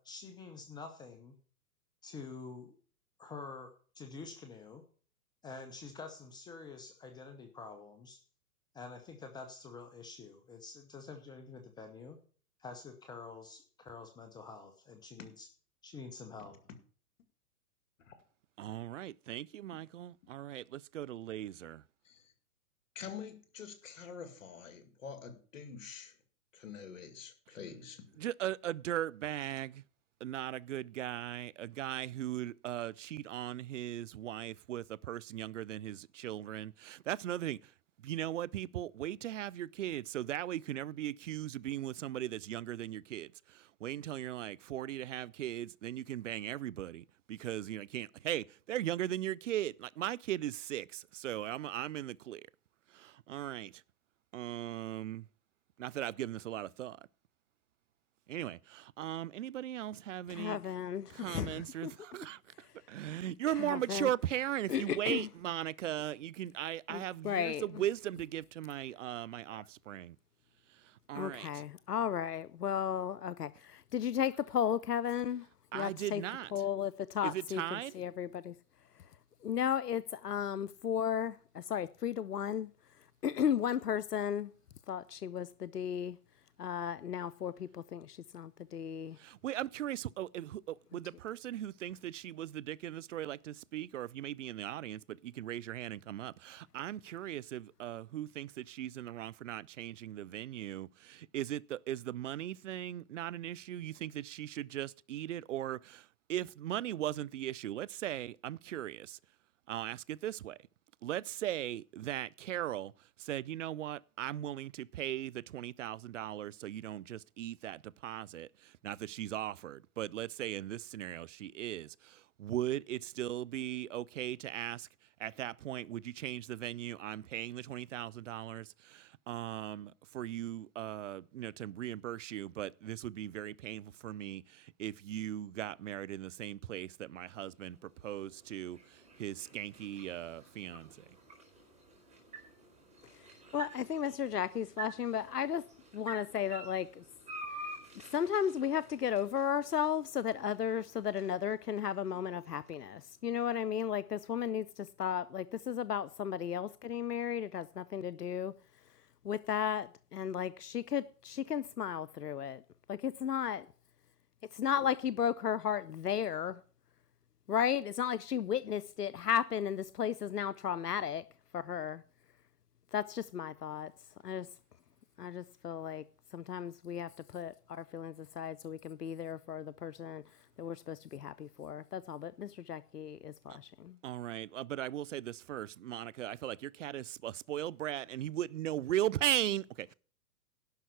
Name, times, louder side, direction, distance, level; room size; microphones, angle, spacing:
voice 1, 0.0-1.4 2.0-2.8 3.2-3.7 3.9-4.8 5.4-8.2 8.7-12.2 12.6-15.5 15.8-16.5, left 4 dB, 10° left, 0.7 m, -48 dB
voice 2, 18.6-21.8 28.2-29.8 30.2-37.7 38.0-52.5 52.9-53.7 54.3-55.3 55.8-57.0 58.3-60.6 61.1-62.4 62.9-70.2 71.1-71.6 75.7-76.5 77.2-77.9 89.2-109.2 109.7-110.6 111.0-112.9 113.2-124.9 125.2-140.9 183.5-183.6 184.0-189.9, right 12 dB, 55° right, 0.5 m, -38 dB
voice 3, 23.0-26.2 26.5-28.1, left 7 dB, 55° left, 2.2 m, -47 dB
voice 4, 60.3-61.9 63.6-64.1 64.7-65.3 66.9-67.6 69.5-69.6 71.1-75.5 75.7-76.2 76.5-78.5 79.4-82.7 83.2-84.5 84.9-86.2 86.6-89.2 143.5-145.6 145.9-147.0 148.0-158.5 159.2-162.6 162.9-163.7 164.6-166.6 167.5-171.2 171.5-172.0 172.9-173.9 174.2-174.5 175.2-176.0 176.3-180.2 180.6-184.0, left 9 dB, 90° left, 0.6 m, -34 dB
sound 1, 137.3-153.4, right 2 dB, 15° right, 4.4 m, -50 dB
11.5 x 5.5 x 8.2 m
figure-of-eight pair, 115°, 46 cm